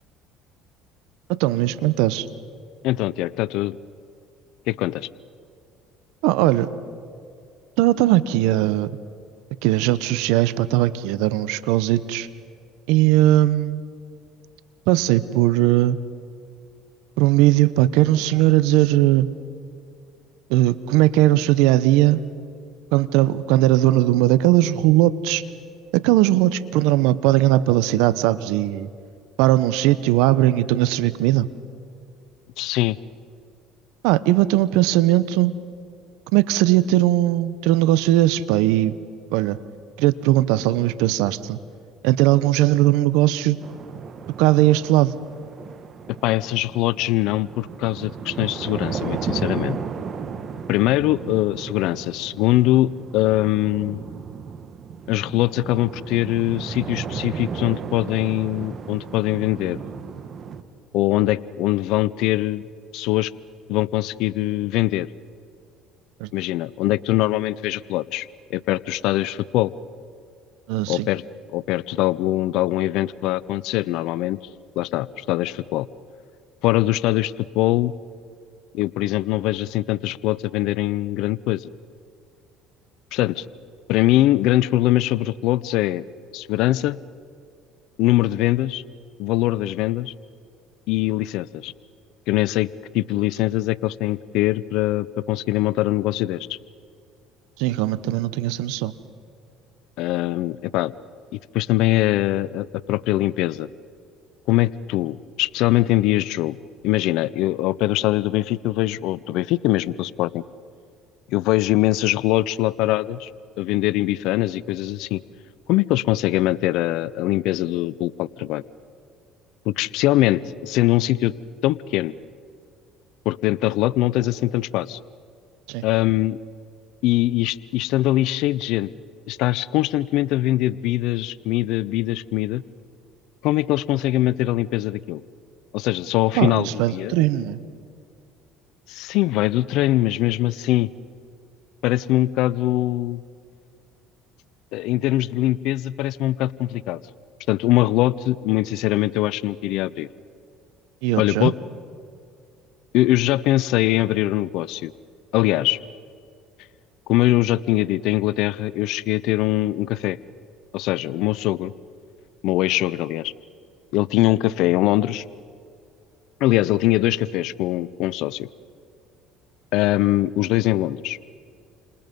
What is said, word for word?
Então, Luís, como é que estás? Então, Tiago, está tudo. O que é que contas? Ah, olha, estava aqui a, aqui nas redes sociais, pá, estava aqui a dar uns scrollzitos e hum, passei por, eh, por um vídeo, pá, que era um senhor a dizer eh, eh, como é que era o seu dia-a-dia quando, tra- quando era dono de uma daquelas roulotes, aquelas roulotes que por norma podem andar pela cidade, sabes? E param num sítio, abrem e estão a servir comida. Sim. Ah, e bateu-me um pensamento, como é que seria ter um, ter um negócio desses, pá? E olha, queria-te perguntar se alguma vez pensaste em ter algum género de um negócio tocado a este lado. Epá, essas relotes não por causa de questões de segurança, muito sinceramente. Primeiro, eh, segurança. Segundo, hum, as relotes acabam por ter eh, sítios específicos onde podem, onde podem vender. Ou onde, é, que- onde vão ter pessoas que vão conseguir eh, vender. Imagina, onde é que tu normalmente vês relotes? É perto dos estádios de futebol. Ah, ou sim. perto, ou perto de algum, de algum evento que vai acontecer. Normalmente, lá está, os estádios de futebol. Fora dos estádios de futebol, eu, por exemplo, não vejo assim tantas relotes a venderem grande coisa. Portanto, para mim, grandes problemas sobre relotes é segurança, número de vendas, valor das vendas e licenças. Eu nem sei que tipo de licenças é que eles têm que ter para, para conseguirem montar um negócio destes. Sim, realmente também não tenho essa noção. Ahm, epá, e depois também a, a- a própria limpeza. Como é que tu, especialmente em dias de jogo, imagina, eu, ao pé do estádio do Benfica, eu vejo, ou do Benfica mesmo, do Sporting, eu vejo imensas relógios lá paradas a venderem bifanas e coisas assim. Como é que eles conseguem manter a, a limpeza do, do local de trabalho? Porque especialmente sendo um sítio tão pequeno, porque dentro da relógio não tens assim tanto espaço, Sim. hum, e, e est- e estando ali cheio de gente, estás constantemente a vender bebidas, comida, bebidas, comida, como é que eles conseguem manter a limpeza daquilo? Ou seja, só ao Ah, final isso do vai do dia. treino, né? Sim, vai do treino, mas mesmo assim, parece-me um bocado, em termos de limpeza, parece-me um bocado complicado. Portanto, uma relote, muito sinceramente, eu acho que nunca iria abrir. E outro Olha, já? vou- eu eu já pensei em abrir um negócio. Aliás, como eu já tinha dito, em Inglaterra eu cheguei a ter um, um café. Ou seja, o meu sogro, o meu ex-sogro, aliás, ele tinha um café em Londres. Aliás, ele tinha dois cafés com, com um sócio. Um, os dois em Londres.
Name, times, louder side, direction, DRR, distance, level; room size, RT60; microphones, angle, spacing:
voice 1, 1.4-2.3 6.2-6.7 7.8-8.9 9.6-12.3 12.9-13.8 14.9-16.0 17.2-19.3 20.5-22.2 22.9-25.4 26.0-28.9 29.4-31.5 34.0-35.5 36.3-38.9 39.3-39.6 40.0-41.6 42.0-43.6 44.4-45.1 66.2-66.3 70.7-71.1 97.6-98.9 125.7-125.8 136.3-137.6 151.0-151.5, right 15 dB, 80° right, 16 dB, 0.9 m, -18 dB
voice 2, 2.8-3.8 4.7-5.1 32.6-33.0 46.2-49.8 50.7-54.0 55.1-59.8 60.9-62.6 62.9-63.3 63.7-65.1 66.3-69.7 70.9-71.2 71.5-74.4 74.8-75.9 76.6-77.9 78.7-81.7 83.1-83.5 83.9-86.0 86.3-87.0 88.0-88.8 89.2-90.1 90.9-91.7 92.3-92.7 92.9-96.6 100.0-100.9 101.3-103.7 104.5-106.6 106.8-110.4 111.3-113.3 113.6-115.2 115.7-118.6 119.7-121.3 121.6-122.1 123.3-125.0 125.8-126.4 127.0-128.9 129.3-132.6 133.4-135.2 135.7-137.1 138.9-140.9 141.8-143.2 144.7-147.0 147.5-150.1 151.2-151.5 152.9-154.9 155.3-155.8 157.1-160.2 160.7-161.7 162.4-163.3 163.9-165.2 166.4-168.5 169.7-171.2, left 16 dB, 75° left, 19 dB, 0.5 m, -22 dB
sound 1, 43.6-60.6, right 6 dB, 45° right, 1.7 m, -34 dB
29.5 x 26.5 x 5.3 m, 2.4 s
supercardioid pair, 85°, 0 cm